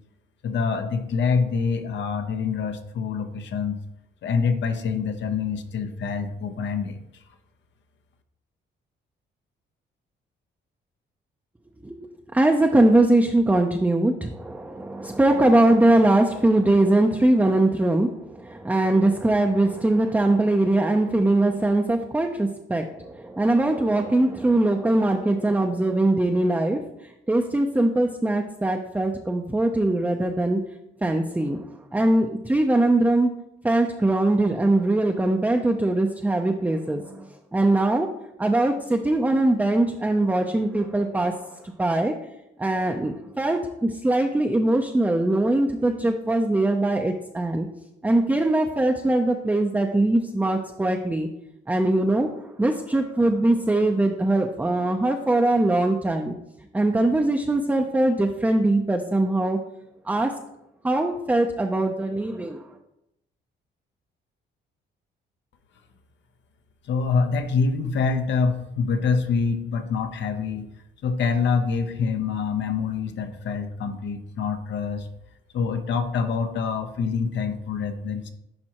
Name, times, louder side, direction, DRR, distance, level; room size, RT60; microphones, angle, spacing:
voice 1, 0.4-3.8 4.2-7.0 66.8-70.7 71.0-75.1 75.5-78.3, left 5 dB, 65° left, 8 dB, 0.8 m, -25 dB
voice 2, 12.3-30.6 31.0-31.6 31.9-33.3 33.6-38.1 38.4-42.1 42.6-47.7 48.0-51.3 51.7-56.3 56.7-59.6 60.0-60.4 60.8-62.7, right 2 dB, 10° right, 3 dB, 0.5 m, -21 dB
10.5 x 4.4 x 2.9 m, 0.84 s
cardioid pair, 90°, 20 cm